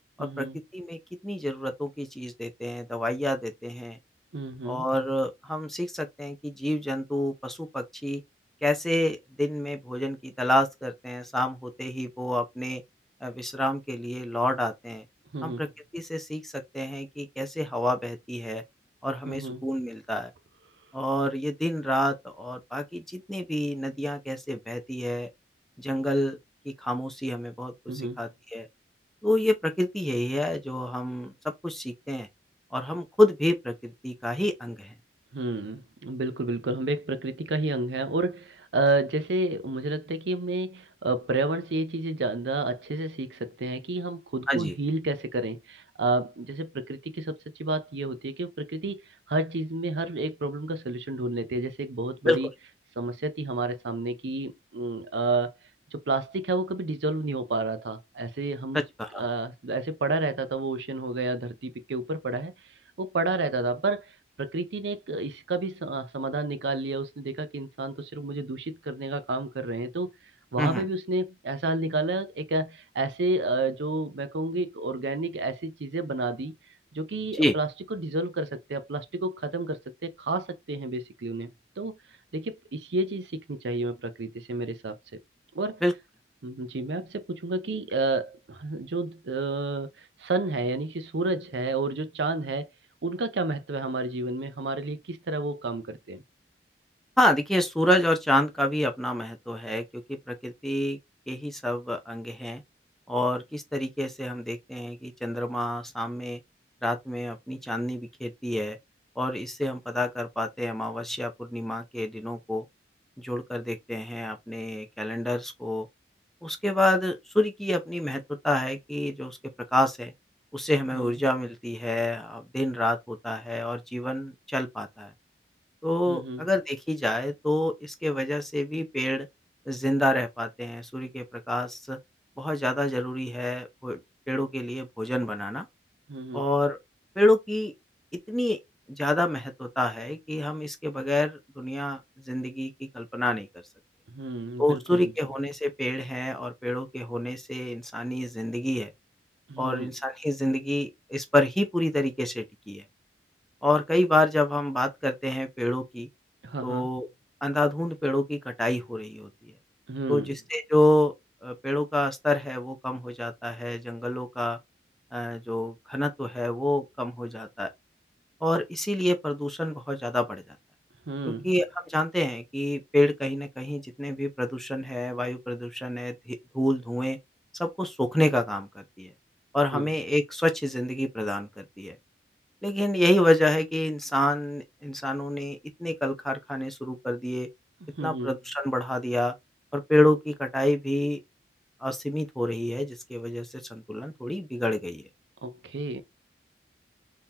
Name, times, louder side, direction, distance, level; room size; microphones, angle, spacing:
voice 1, 0.2-0.6 4.3-4.9 15.3-15.6 19.3-19.6 27.9-28.2 35.3-49.0 49.3-52.5 53.0-55.5 55.9-58.8 59.2-62.5 63.0-64.0 64.4-70.1 70.5-76.5 76.9-81.5 81.8-82.0 82.3-85.2 85.5-85.8 86.4-89.9 90.2-92.7 93.0-96.2 120.9-121.1 126.1-126.5 136.1-136.4 144.1-145.1 149.5-149.9 156.4-156.9 159.9-160.4 171.1-171.5 179.7-179.9 188.0-188.3 195.4-196.0, right 2 dB, 85° right, 0.6 m, -30 dB
voice 2, 0.7-4.0 4.6-8.2 8.6-12.8 13.2-15.0 15.4-15.7 15.9-18.6 19.0-20.3 20.9-25.3 25.8-26.4 26.8-27.7 28.2-28.7 29.2-31.3 31.6-32.3 32.7-34.9 44.5-44.7 52.2-52.4 59.0-59.2 70.6-70.8 77.4-77.5 85.8-85.9 97.2-101.0 101.3-102.6 103.1-106.4 106.8-108.8 109.2-112.6 113.2-115.9 116.4-119.4 119.7-120.1 120.5-125.1 125.8-129.3 129.7-132.0 132.4-134.0 134.3-135.7 136.3-136.8 137.2-137.7 138.3-138.6 138.9-142.0 142.3-143.5 144.6-148.9 149.6-152.8 153.6-156.1 156.6-157.1 157.4-159.5 160.1-161.1 161.4-164.6 165.1-167.7 168.4-170.6 171.3-177.2 177.6-179.1 179.5-182.0 182.6-187.5 188.0-189.3 189.7-191.2 191.8-195.1, left 1 dB, ahead, 0.6 m, -28 dB
3.7 x 2.8 x 2.8 m
head